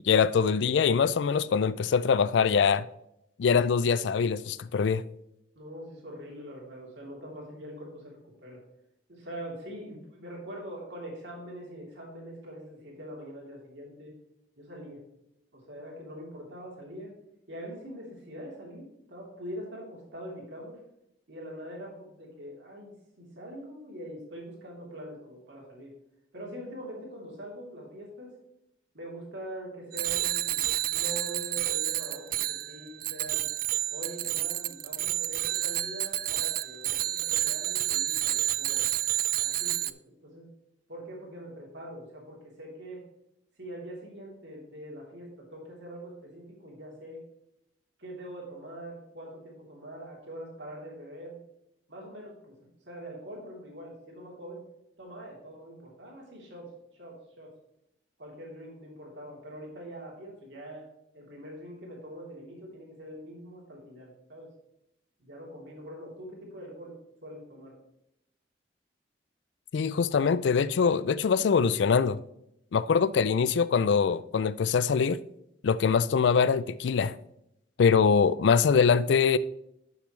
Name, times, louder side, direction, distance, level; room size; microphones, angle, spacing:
voice 1, 0.0-2.9 3.4-5.0 69.7-72.2 72.7-75.2 75.6-77.2 77.8-79.4, left 6 dB, 70° left, 0.4 m, -23 dB
voice 2, 5.5-8.6 9.1-14.1 14.5-15.0 15.5-17.1 17.5-20.8 21.3-25.9 26.3-28.3 28.9-33.5 33.9-38.8 39.4-40.5 40.9-43.0 43.6-47.2 48.0-51.4 51.9-52.5 52.9-54.6 55.0-56.7 56.9-57.5 58.2-60.9 61.1-64.5 65.2-66.9 67.2-67.7, right 1 dB, 70° right, 3.3 m, -43 dB
Bicycle bell, 29.9-39.9, right 14 dB, 50° right, 0.3 m, -30 dB
11.0 x 6.9 x 3.2 m
head